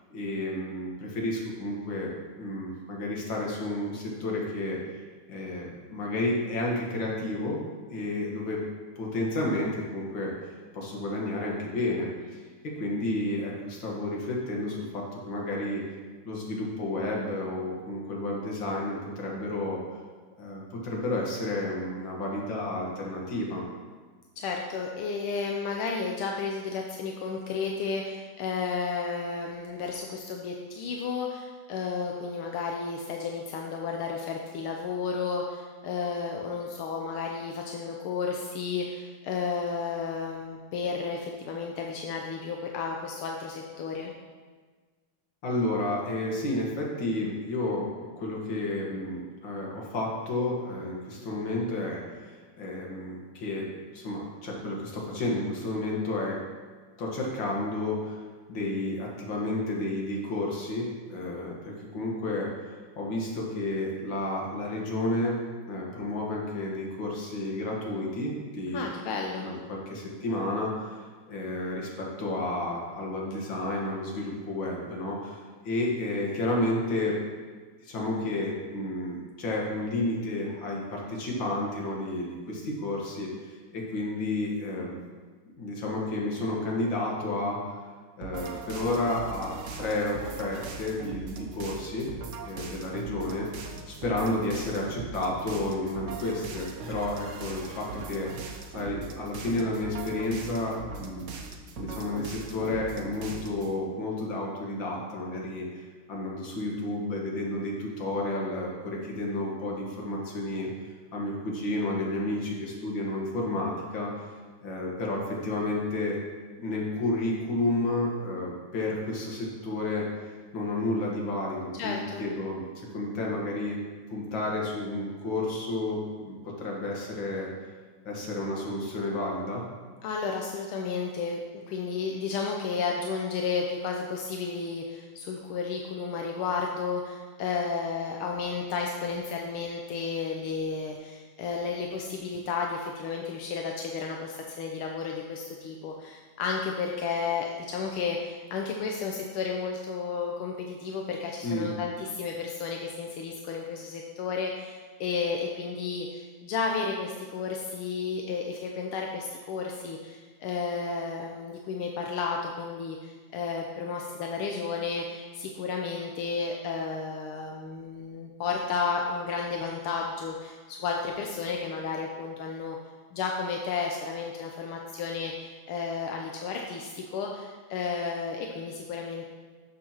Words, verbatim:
Ehm, preferisco comunque, mhmm, magari stare su un settore che, ehm, magari è anche creativo e dove potenzialmente comunque posso guadagnare anche bene. E quindi, ecco, stavo riflettendo sul fatto che magari lo sviluppo web o comunque il web design potrebbero ehm, potrebbero essere una valida alternativa. Certo, e magari hai già preso delle azioni concrete, ehm, verso questo obiettivo? Uhm, quindi magari stai già iniziando a guardare offerte di lavoro, uhm, o non so, magari facendo corsi, uhm, per effettivamente avvicinarti di più a que a questo altro settore? Allora, ehm, sì, in effetti io quello che, mhmm, ehm, ho fatto, ehm, in questo momento è, ehm, che insomma, cioè quello che sto facendo in questo momento è sto cercando dei attivamente dei dei corsi, ehm, perché comunque ho visto che la la regione, ehm, promuove anche dei corsi gratuiti Ah, di che bello. qual qualche settimana, ehm, rispetto a al web design, allo sviluppo web, no, e, ehm, chiaramente diciamo che, mhmm, c'è un limite ai partecipanti, no, di di questi corsi e quindi, ehm, diciamo che mi sono candidato a ehm, per ora a tre offerte di di corsi, ehm, della regione, sperando di essere accettato in una di queste. Però ecco, il fatto che sai, alla fine la mia esperienza, mhmm, diciamo nel settore è molto molto da autodidatta, magari andando su YouTube e vedendo dei tutorial, oppure chiedendo un po' di informazioni a mio cugino, a dei miei amici che studiano informatica, ehm, però effettivamente nel curriculum, ehm, per questo settore non ho nulla di valido. Quindi ti Certo. chiedo, secondo te magari puntare su un corso, mhmm, potrebbe essere essere una soluzione valida? Allora, assolutamente. Quindi diciamo che aggiungere più cose possibili sul curriculum a riguardo, ehm, aumenta esponenzialmente le ehm, le le possibilità di effettivamente riuscire ad accedere a una postazione di lavoro di questo tipo. Anche perché diciamo che anche questo è un settore molto competitivo, perché ci sono Mh. tantissime persone che si inseriscono in questo settore, e e quindi già avere questi corsi e e frequentare questi corsi, ehm, di cui mi hai parlato, quindi, ehm, promossi dalla regione, sicuramente, ehm, porta un grande vantaggio su altre persone che magari appunto hanno già come te solamente una formazione, ehm, al liceo artistico, ehm, e quindi sicuramen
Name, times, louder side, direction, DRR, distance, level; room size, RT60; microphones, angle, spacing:
voice 1, 0.1-2.1 2.4-4.8 5.3-7.6 7.9-8.7 9.0-10.3 10.7-15.8 16.3-19.8 20.4-23.6 45.4-56.4 57.0-58.2 58.5-65.4 65.7-68.9 69.4-75.4 75.7-77.2 77.8-85.0 85.6-87.8 88.2-92.1 92.5-93.5 93.9-101.3 101.8-105.8 106.1-110.7 111.1-114.1 114.6-116.2 116.6-120.1 120.5-123.8 124.1-127.5 128.1-129.6 151.4-151.7, left 2 dB, 65° left, -2 dB, 2.2 m, -31 dB
voice 2, 24.4-44.1 68.7-69.5 121.8-122.2 130.0-172.8 173.1-179.3, left 5 dB, 85° left, 1 dB, 1.6 m, -32 dB
sound 1, 88.2-103.7, right 4 dB, 70° right, 0.7 m, -40 dB
12.0 x 6.3 x 2.9 m, 1.4 s
omnidirectional pair, 2.3 m